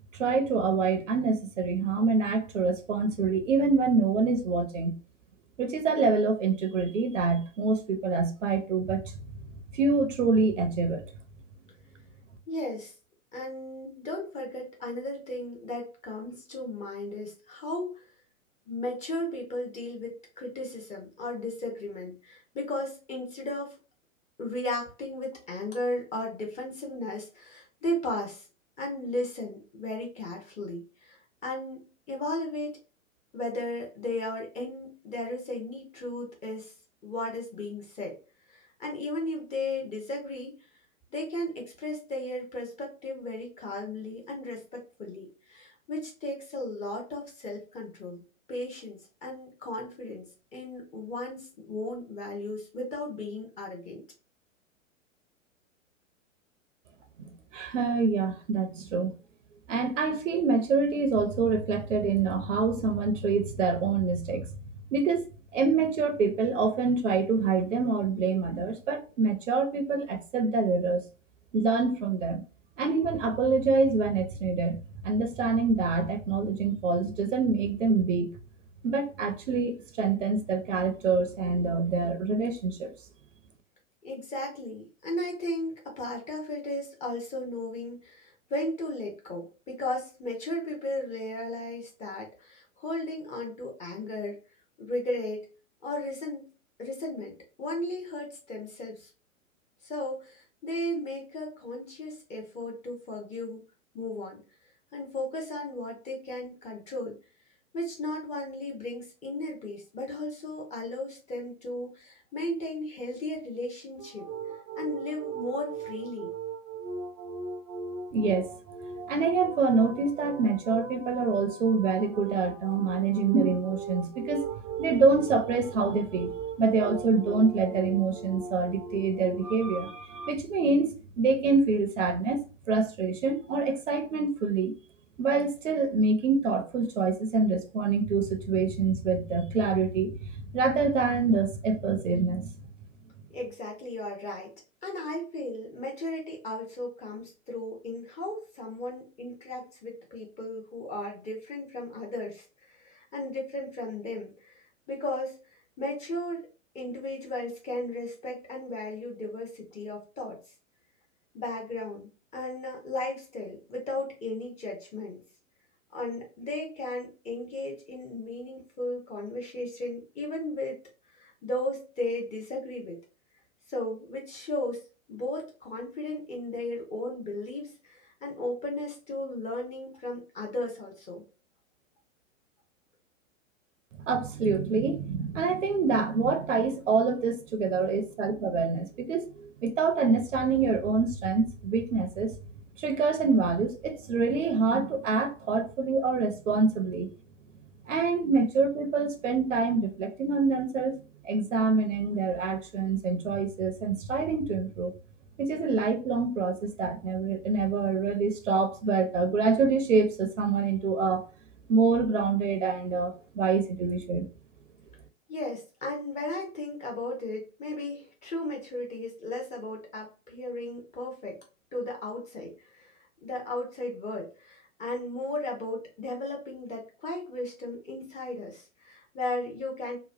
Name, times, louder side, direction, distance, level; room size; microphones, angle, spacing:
voice 1, 0.1-5.0 5.6-9.3 9.7-11.1 57.2-59.1 59.7-65.2 65.5-71.0 71.5-72.4 72.8-78.3 78.8-82.9 118.1-118.5 119.1-124.5 124.8-126.3 126.6-129.9 130.3-134.7 135.2-142.5 184.1-192.3 192.8-197.1 197.9-204.9 205.4-211.2 211.7-214.3, right 4 dB, 65° right, 0.7 m, -26 dB
voice 2, 12.5-12.9 13.3-18.0 18.7-23.8 24.4-28.4 28.8-32.8 33.3-36.7 37.0-38.1 38.5-40.5 41.1-48.2 48.5-54.0 84.0-94.4 94.8-95.4 95.8-96.5 96.8-99.1 99.8-103.6 103.9-104.4 104.9-107.1 107.7-114.3 114.8-116.3 143.3-144.5 144.8-155.4 155.8-156.5 156.7-160.4 161.3-165.2 165.9-170.8 171.1-173.0 173.7-174.8 175.1-181.2 215.3-221.4 221.7-230.0, left 1 dB, 15° left, 0.9 m, -35 dB
sound 1, 114.0-130.3, right 5 dB, 15° right, 0.6 m, -39 dB
3.0 x 2.3 x 2.5 m
figure-of-eight pair, 105°, 41 cm